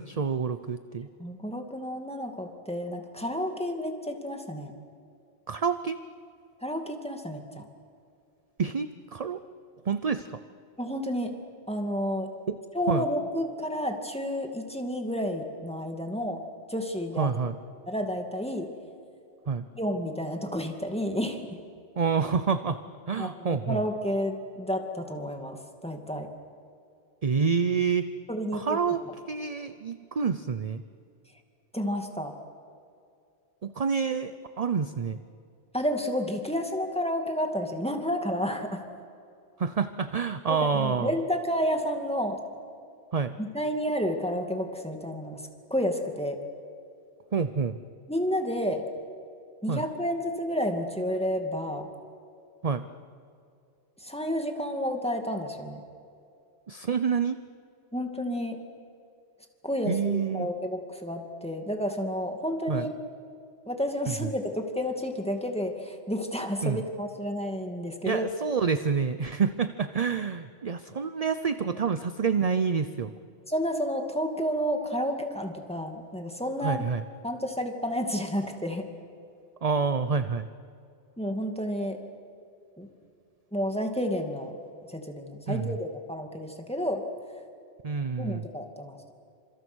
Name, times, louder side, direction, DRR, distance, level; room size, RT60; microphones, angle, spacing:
voice 1, 0.0-1.1 5.5-6.0 8.6-9.4 9.9-10.4 12.5-12.6 12.9-13.1 17.2-17.6 19.5-19.6 22.0-22.8 23.1-23.8 27.2-28.1 28.5-29.0 29.3-30.8 33.6-35.2 39.6-41.1 43.1-43.3 47.3-47.8 49.7-49.8 52.6-52.8 56.7-57.4 59.8-60.5 62.7-62.9 64.1-64.3 66.6-66.8 68.0-73.1 76.6-77.0 79.6-80.5 85.5-85.8 87.8-88.4, right 5 dB, 40° right, 11 dB, 0.7 m, -28 dB
voice 2, 1.2-4.7 6.6-7.7 10.8-11.3 11.7-12.3 12.7-16.4 16.7-17.3 17.9-18.7 19.7-21.4 23.2-26.3 28.3-28.8 31.7-32.3 35.7-38.8 40.5-42.4 43.4-46.4 48.1-48.8 49.6-51.9 54.0-55.8 57.9-58.6 59.6-62.9 63.7-68.2 73.5-76.8 77.2-78.9 81.2-82.0 82.8-82.9 83.5-84.6 84.9-87.0 88.2-89.0, equal, 5° left, 4 dB, 2.3 m, -30 dB
29.5 x 27.0 x 6.3 m, 2.5 s
omnidirectional pair, 1.2 m